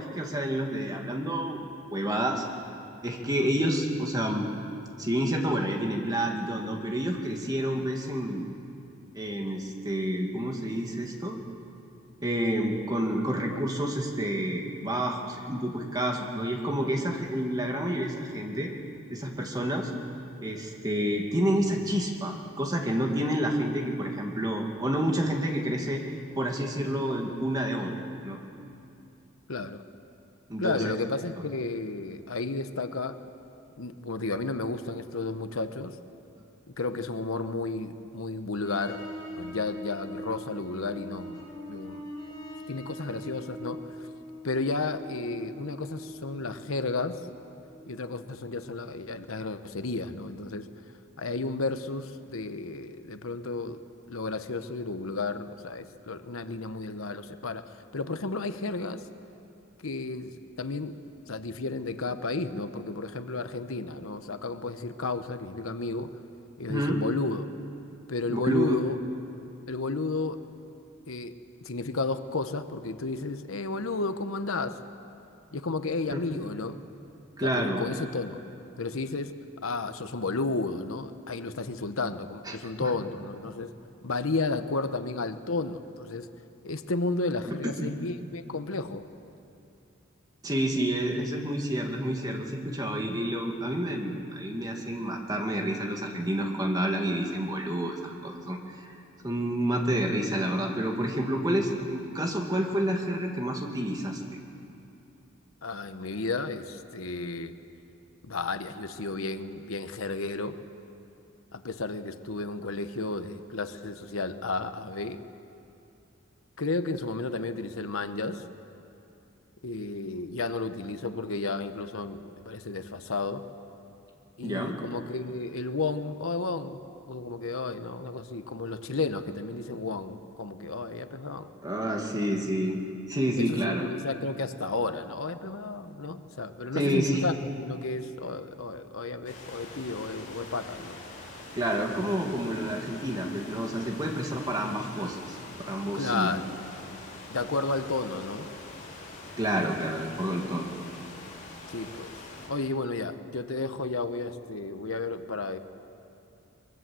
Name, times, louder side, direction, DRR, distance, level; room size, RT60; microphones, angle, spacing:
voice 1, 0.0-2.4 3.0-4.5 5.0-8.4 9.1-11.4 12.2-18.7 19.1-19.9 20.4-26.0 26.3-28.0 28.2-28.4 30.5-30.9 66.7-67.0 68.3-68.8 76.1-76.2 77.4-77.8 82.5-82.6 82.8-82.9 87.5-87.9 90.4-104.2 124.4-124.7 131.6-132.8 133.1-133.8 136.7-137.2 141.5-145.4 145.7-146.3 149.4-150.7, equal, 20° right, 2 dB, 2.2 m, -29 dB
voice 2, 29.5-29.8 30.6-33.2 33.8-36.0 36.8-39.1 39.3-42.0 42.7-43.8 44.4-47.2 47.9-50.7 51.2-53.8 54.1-59.0 59.8-61.0 61.3-66.1 66.6-67.5 68.1-69.0 69.7-70.4 71.1-74.8 75.5-76.8 77.4-78.4 78.8-79.4 79.6-83.7 84.0-86.3 86.6-89.0 105.6-107.5 108.2-110.6 111.5-115.2 116.6-118.4 119.6-123.5 124.4-126.8 127.1-131.5 132.2-132.3 133.4-141.0 145.9-146.6 147.3-148.5 151.7-152.1 152.5-155.6, left 3 dB, 80° left, 10 dB, 1.0 m, -32 dB
Duduk Armenian Sample Sound, 38.6-48.9 49.3-49.4 52.6-52.7 52.9-53.0 53.4-53.5, equal, 20° left, 6.0 m, -43 dB
sound 1, 139.2-152.5, left 2 dB, 40° left, 4.6 m, -44 dB
23.5 x 22.0 x 7.7 m, 2.7 s
head